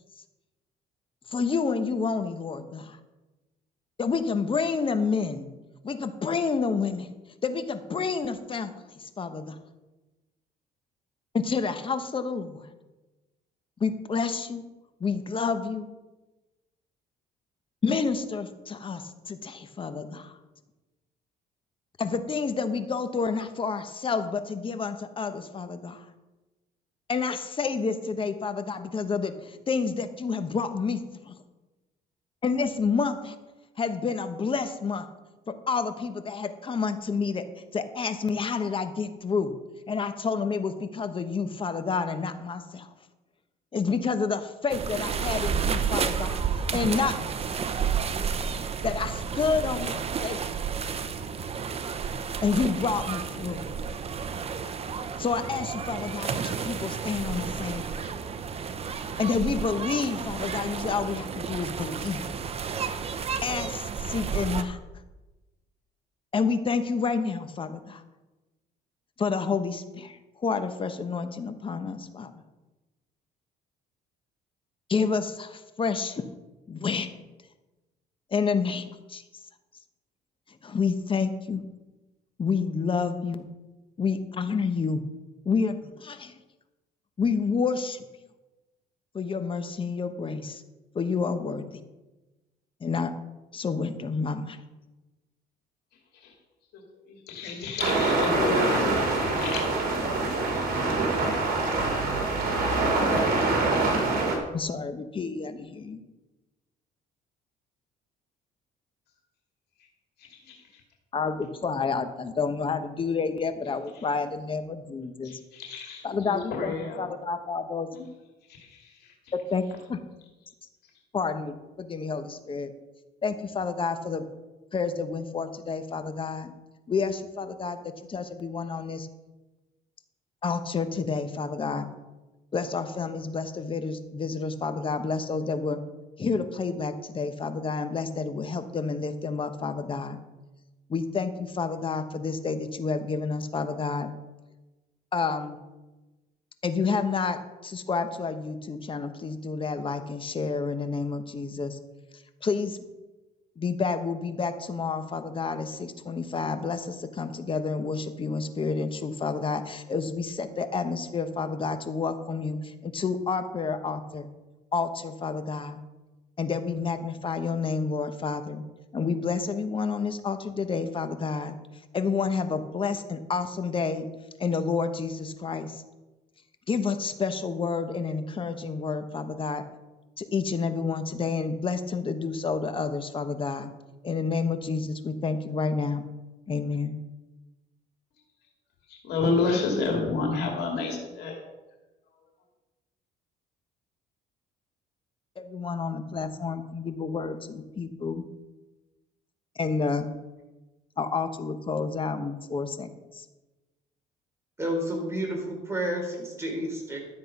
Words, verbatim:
for you and you only, Lord God. That we can bring the men, we can bring the women, that we can bring the families, Father God, into the house of the Lord. We bless you. We love you. Minister to us today, Father God. And for things that we go through are not for ourselves, but to give unto others, Father God. And I say this today, Father God, because of the things that you have brought me through. And this month has been a blessed month for all the people that have come unto me to, to ask me, how did I get through? And I told them it was because of you, Father God, and not myself. It's because of the faith that I had in you, Father God, and not that I stood on your faith, and you brought me through. So I ask you, Father God, that your people stand on the same path, and that we believe, Father God. You say all we have to do is believe. Ask, seek, and knock. And we thank you right now, Father God, for the Holy Spirit. Pour out a fresh anointing upon us, Father. Give us fresh wind in the name of Jesus. We thank you. We love you. We honor you. We admire you. We worship you for your mercy and your grace, for you are worthy. And I surrender my mind. I'm sorry, repeat, I didn't hear you. I will try. I, I don't know how to do that yet, but I will try in the name of Jesus. Father God, we thank you, Father God, for all those that thank you. Pardon me. Forgive me, Holy Spirit. Thank you, Father God, for the prayers that went forth today, Father God. We ask you, Father God, that you touch everyone on this altar today, Father God. Bless our families, bless the visitors, visitors, Father God. Bless those that were here to play back today, Father God, and bless that it will help them and lift them up, Father God. We thank you, Father God, for this day that you have given us, Father God. Um, if you have not subscribed to our YouTube channel, please do that, like and share in the name of Jesus. Please be back. We'll be back tomorrow, Father God, at six twenty-five. Bless us to come together and worship you in spirit and truth, Father God. As we set the atmosphere, Father God, to welcome you into our prayer altar, altar, Father God, and that we magnify your name, Lord, Father. And we bless everyone on this altar today, Father God. Everyone have a blessed and awesome day in the Lord Jesus Christ. Give us a special word and an encouraging word, Father God, to each and every one today, and bless them to do so to others, Father God. In the name of Jesus, we thank you right now. Amen. Love and blessings, everyone. Have an amazing day. Everyone on the platform can give a word to the people, and uh, our altar will close out in four seconds. That was a beautiful prayer, Sister Easter.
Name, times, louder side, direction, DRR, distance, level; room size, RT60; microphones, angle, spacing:
voice 1, 1.3-3.0 4.0-5.5 5.8-7.1 7.4-9.6 11.3-12.7 13.8-14.6 15.0-15.9 17.8-20.4 22.0-26.1 27.1-31.4 32.4-33.3 33.8-35.1 35.7-37.4 37.7-39.5 39.9-42.9 43.7-47.7 48.8-50.4 52.4-53.7 55.2-58.2 59.2-62.3 63.4-64.8 66.3-68.0 69.2-72.3 74.9-76.3 76.7-77.1 78.3-79.2 80.6-81.6 82.4-83.5 84.0-85.0 85.4-86.4 87.2-88.0 89.1-90.6 90.9-91.8 92.8-93.1 93.5-94.6 104.4-106.0 111.1-115.4 116.0-117.9 119.3-120.0 121.1-122.7 123.2-124.3 124.7-126.5 126.9-129.1 130.4-131.9 132.5-135.8 136.2-140.2 140.9-144.1 145.1-145.6 146.6-151.8 152.4-152.8 153.6-164.3 164.7-165.8 166.4-168.6 168.9-171.5 171.9-174.1 174.4-175.8 176.7-179.6 180.2-183.7 184.0-186.1 186.5-187.0 195.4-198.3 199.6-200.1 201.0-203.2, left 5 dB, 30° left, 9 dB, 1.1 m, -29 dB
sound 1, 44.7-64.6, right 6 dB, 35° right, 0.8 m, -31 dB
voice 2, 96.7-99.7 110.2-110.8 113.9-114.0 115.2-117.1 117.9-118.0 118.5-119.3 188.9-191.4, left 3 dB, 75° left, 1 dB, 2.6 m, -30 dB
sound 2, 97.8-104.4, right 3 dB, 60° right, 3.4 m, -25 dB
voice 3, 204.6-207.0, equal, 15° right, 0 dB, 4.0 m, -30 dB
12.5 x 7.8 x 5.3 m, 1.1 s
cardioid pair, 110°, 17 cm